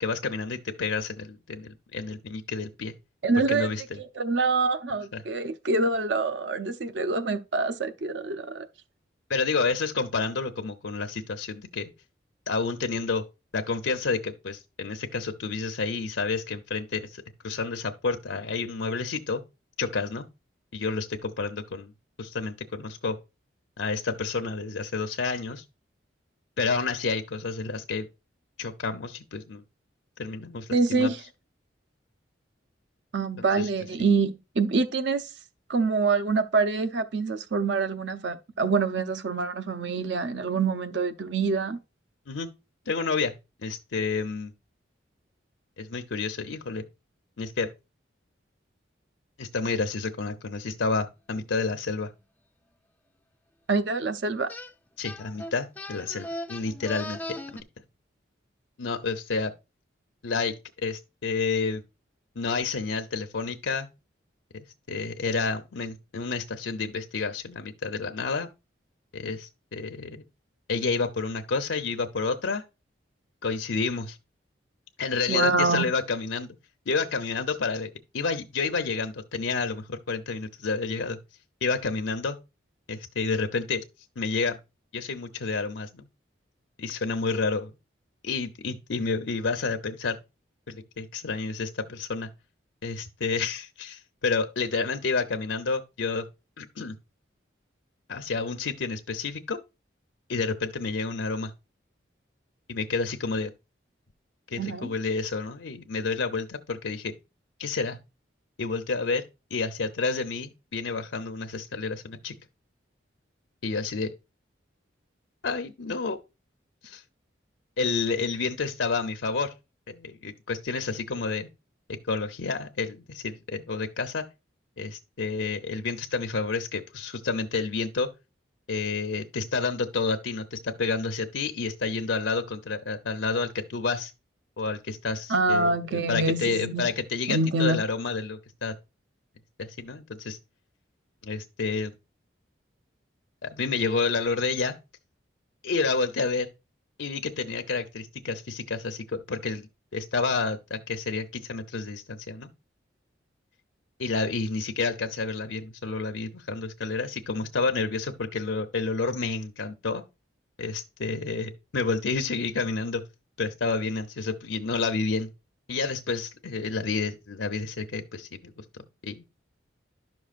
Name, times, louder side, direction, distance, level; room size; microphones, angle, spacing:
voice 1, 0.0-2.9 3.4-3.8 5.1-5.2 9.3-11.9 12.5-13.2 13.5-19.4 19.8-20.2 20.7-21.9 22.2-23.2 23.8-25.6 26.6-28.1 28.6-29.6 30.2-31.1 33.6-33.7 42.3-42.5 42.9-43.3 43.6-44.5 45.8-46.8 47.4-47.7 49.4-52.1 55.0-57.2 57.5-57.6 58.8-59.5 60.2-61.8 62.4-63.9 64.5-68.5 69.1-70.2 70.7-72.6 73.4-74.2 75.0-76.6 76.9-81.2 81.6-82.4 82.9-83.8 84.2-84.6 84.9-86.1 86.8-87.7 88.2-90.2 90.7-92.3 92.8-96.3 96.6-97.0 98.1-99.6 100.3-101.5 102.7-103.5 104.5-107.1 107.6-108.0 108.6-109.2 109.5-112.3 113.6-114.1 115.4-116.2 116.8-117.0 117.8-119.5 119.9-121.5 121.9-124.2 124.8-128.1 128.7-134.1 134.6-138.7 139.6-140.4 141.2-141.9 143.4-144.8 145.6-146.5 147.0-152.5 154.0-160.0 160.6-163.0 163.4-165.3 165.7-169.2, left 4 dB, 90° left, 0.7 m, -29 dB
voice 2, 3.2-3.7 4.0-8.7 30.7-31.2 33.1-35.3 35.7-41.8 53.7-54.5 75.3-75.9 104.6-104.9 135.3-136.8 137.3-137.8, right 3 dB, 70° right, 0.6 m, -26 dB
sound 1, 54.5-54.7 55.0-57.6, left 1 dB, 10° left, 0.3 m, -38 dB
11.0 x 6.2 x 2.5 m
head